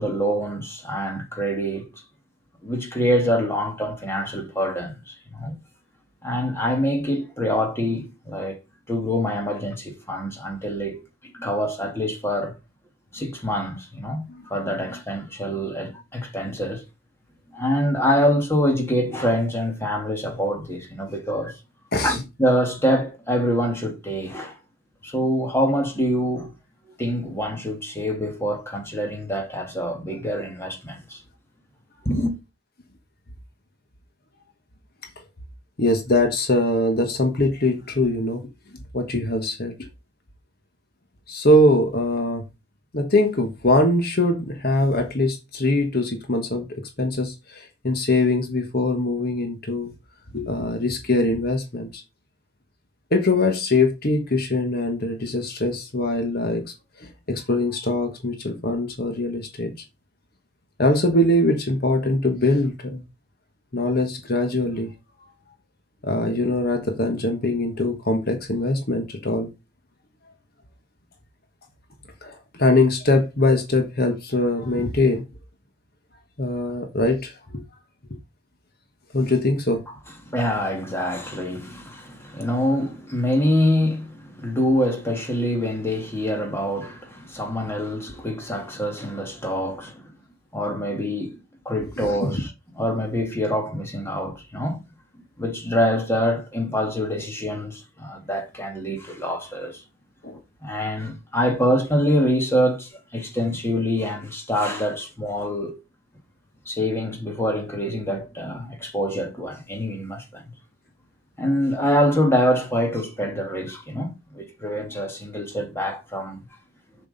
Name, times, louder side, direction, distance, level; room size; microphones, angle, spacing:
voice 1, 0.0-1.9 2.6-5.6 6.2-8.6 8.9-11.0 11.3-12.6 13.1-16.8 17.5-21.6 22.0-24.5 25.0-26.5 27.0-31.2 32.1-32.3 80.3-90.1 90.5-91.4 91.7-92.5 92.8-94.8 95.4-99.8 100.6-105.8 106.7-110.4 111.4-116.4, equal, 10° left, 2.0 m, -25 dB
voice 2, 35.8-38.4 38.9-39.7 41.3-42.4 42.9-49.9 50.3-52.0 53.1-56.6 57.0-59.7 60.8-63.0 63.7-64.9 66.0-69.5 72.2-75.2 76.4-77.6 79.1-79.8 92.2-92.4 100.2-100.4, left 2 dB, 45° left, 1.3 m, -22 dB
7.3 x 6.0 x 4.1 m
head